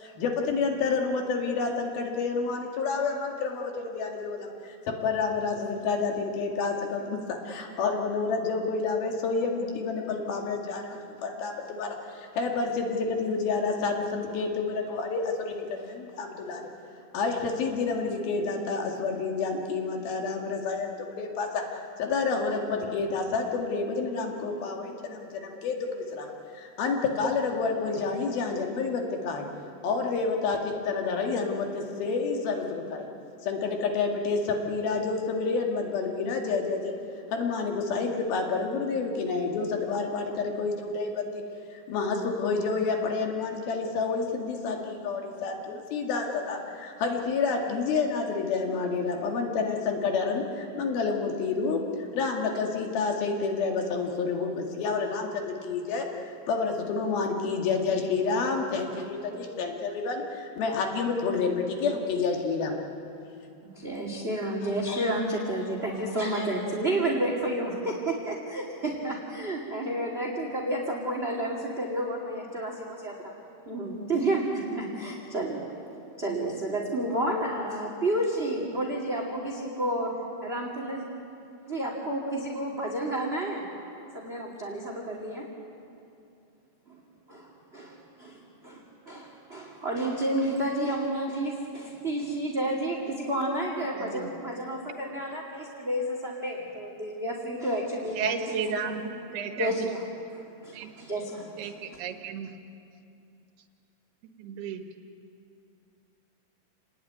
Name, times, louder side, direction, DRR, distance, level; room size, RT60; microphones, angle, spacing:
voice 1, 0.0-16.7 17.1-29.5 29.8-33.1 33.4-36.9 37.3-41.4 41.7-62.8 66.3-66.4, left 4 dB, 70° left, 2 dB, 4.0 m, -29 dB
voice 2, 63.6-73.3 73.6-75.7 76.2-81.1 81.7-83.7 84.1-85.5 86.9-87.0 87.3-99.0 99.6-100.0 100.3-101.7, right 1 dB, 20° right, 0 dB, 1.7 m, -31 dB
voice 3, 93.9-94.3 98.2-99.9 100.7-100.9 101.6-102.5 104.4-104.8, right 7 dB, 80° right, 7 dB, 3.4 m, -33 dB
28.0 x 19.0 x 9.5 m, 2.6 s
omnidirectional pair, 4.6 m